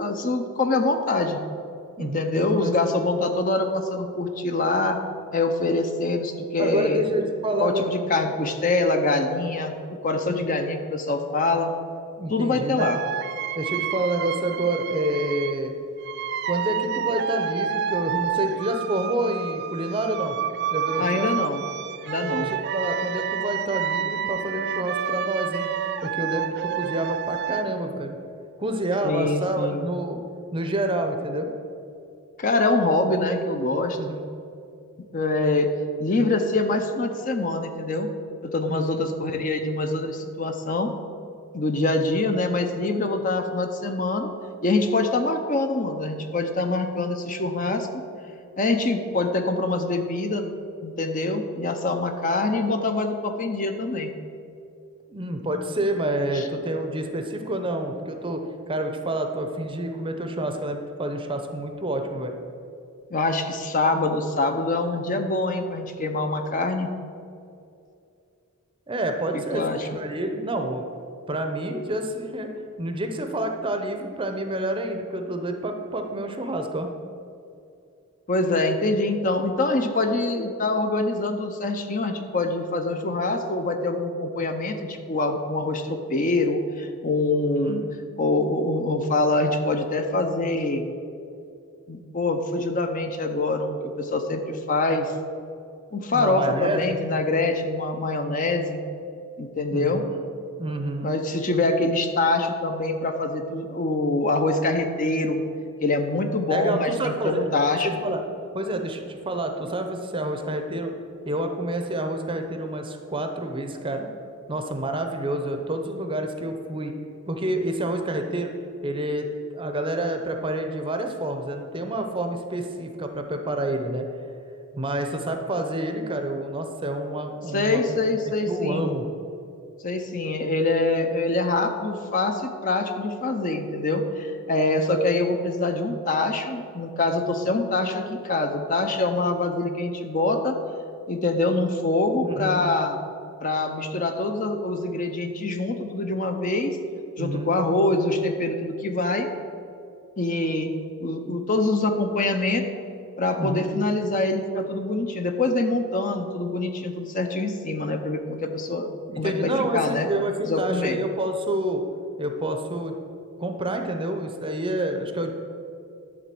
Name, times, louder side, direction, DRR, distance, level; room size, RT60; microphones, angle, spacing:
voice 1, 0.0-1.4 2.0-5.0 5.3-7.0 7.6-9.8 10.0-11.7 12.3-13.0 21.0-21.6 22.0-22.5 29.0-29.9 32.4-34.2 35.1-35.7 36.0-38.1 38.4-40.9 41.5-44.3 44.6-47.9 48.6-50.4 50.8-54.1 56.3-56.4 63.1-66.9 69.3-69.9 78.3-87.8 88.2-90.8 91.9-95.1 95.9-98.8 99.4-100.0 101.0-105.4 105.8-108.0 127.5-128.9 129.8-140.6 141.1-143.0 143.4-146.8 147.2-149.3 150.2-150.7 151.0-152.6 153.2-160.1 160.4-161.0, left 2 dB, 40° left, 6 dB, 0.6 m, -24 dB
voice 2, 2.0-2.7 6.6-7.9 10.2-10.4 12.2-12.9 13.6-15.7 16.5-20.4 20.7-21.3 22.4-25.7 26.0-28.2 28.6-30.2 30.5-31.5 34.0-34.2 38.7-39.0 43.1-43.2 55.1-62.3 68.9-70.8 71.3-72.5 72.8-76.9 87.6-87.9 96.1-96.8 99.7-100.2 100.6-101.2 106.5-107.5 107.8-108.2 108.5-110.9 111.2-114.1 114.5-116.9 117.3-118.5 118.8-124.1 124.7-128.0 128.2-129.1 142.3-142.6 147.2-147.5 153.4-153.7 159.1-161.8 162.2-163.0 163.4-165.3, right 1 dB, 25° right, 5 dB, 0.7 m, -28 dB
sound 1, 12.8-15.6 16.0-27.6, right 8 dB, 50° right, 0.3 m, -29 dB
11.5 x 3.9 x 7.5 m, 2.5 s
head